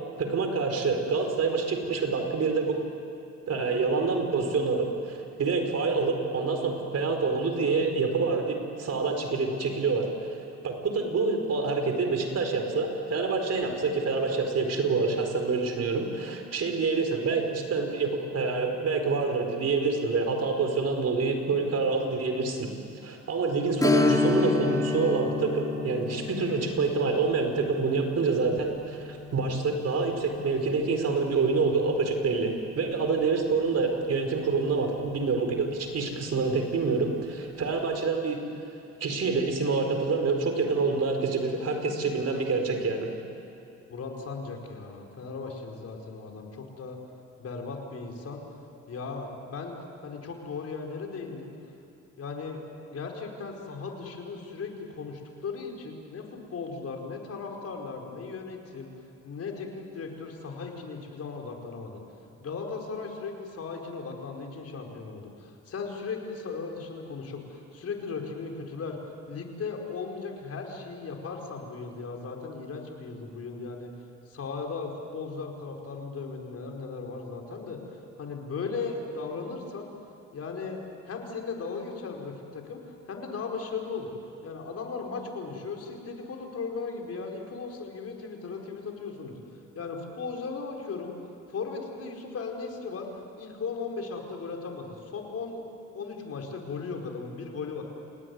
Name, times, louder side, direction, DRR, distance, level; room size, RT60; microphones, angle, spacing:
voice 1, 0.2-2.8 3.5-10.1 10.6-22.7 23.0-38.4 39.0-43.1, right 4 dB, 55° right, 4 dB, 4.6 m, -27 dB
Strum, 23.8-33.0 33.3-33.4 36.0-36.1 36.6-36.7, left 2 dB, 10° left, 2.8 m, -31 dB
voice 2, 43.9-47.0 47.4-48.4 48.9-49.7 50.0-51.5 52.2-52.6 52.9-58.9 59.2-62.0 62.4-79.9 80.3-80.8 81.0-84.1 84.4-91.1 91.5-93.1 93.4-95.7 95.9-97.8, left 4 dB, 55° left, 2 dB, 4.7 m, -37 dB
28.5 x 19.0 x 9.6 m, 2.7 s
cardioid pair, 90°, 30 cm